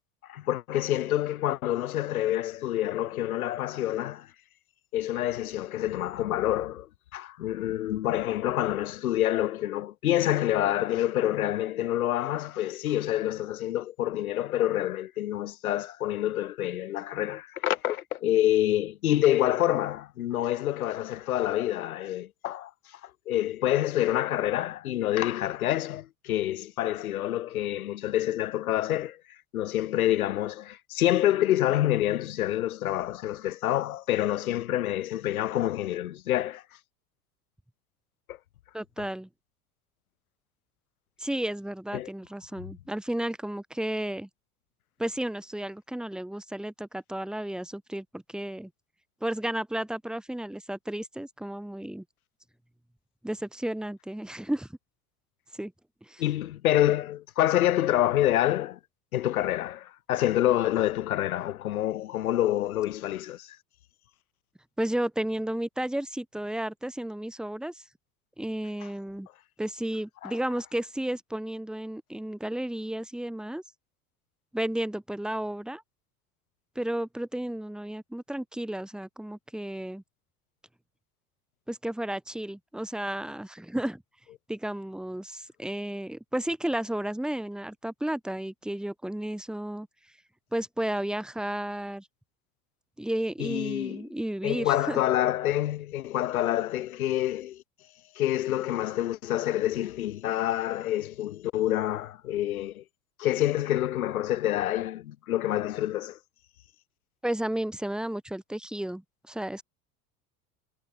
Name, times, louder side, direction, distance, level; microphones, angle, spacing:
voice 1, 0.3-4.3 4.9-29.2 29.5-36.6 38.3-38.4 41.9-42.1 56.2-58.8 59.1-63.6 70.2-70.3 93.4-94.0 94.4-97.6 98.2-102.8 103.2-106.2, left 13 dB, 75° left, 0.7 m, -27 dB
voice 2, 38.7-39.3 41.2-44.3 45.0-48.7 49.2-52.0 53.2-54.8 55.5-55.7 56.0-56.2 64.8-67.8 68.4-69.3 69.6-73.6 74.5-75.8 76.7-80.0 81.7-84.0 84.5-89.9 90.5-92.1 93.0-95.0 107.2-109.6, right 1 dB, ahead, 1.3 m, -33 dB
figure-of-eight pair, 70°, 44 cm